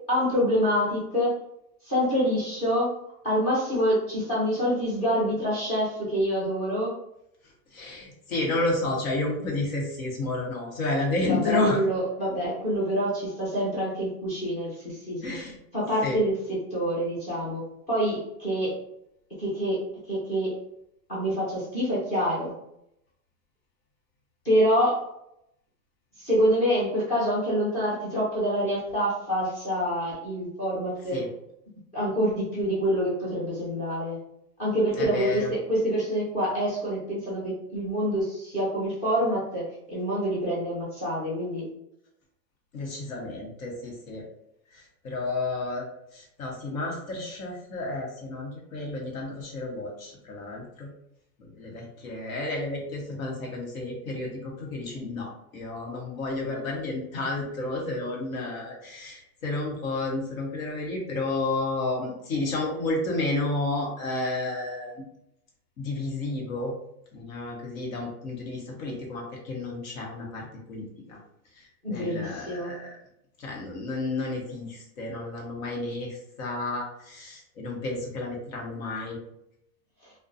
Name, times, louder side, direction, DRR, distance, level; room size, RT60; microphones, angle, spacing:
voice 1, 0.1-1.3 1.8-3.0 3.2-6.9 11.2-15.4 15.7-17.6 17.9-18.7 19.4-20.6 21.1-22.5 24.4-25.1 26.2-31.2 31.9-34.2 34.6-41.7 71.8-72.7, equal, 15° left, -6 dB, 0.8 m, -26 dB
voice 2, 7.7-11.8 15.2-15.6 16.0-16.2 31.1-31.3 35.0-35.5 42.7-44.2 45.0-45.9 46.1-50.9 51.6-64.9 65.8-66.7 67.1-71.2 71.9-72.9 73.4-79.2, left 2 dB, 60° left, -1 dB, 1.0 m, -31 dB
2.4 x 2.2 x 2.6 m, 0.78 s
supercardioid pair, 170°, 47 cm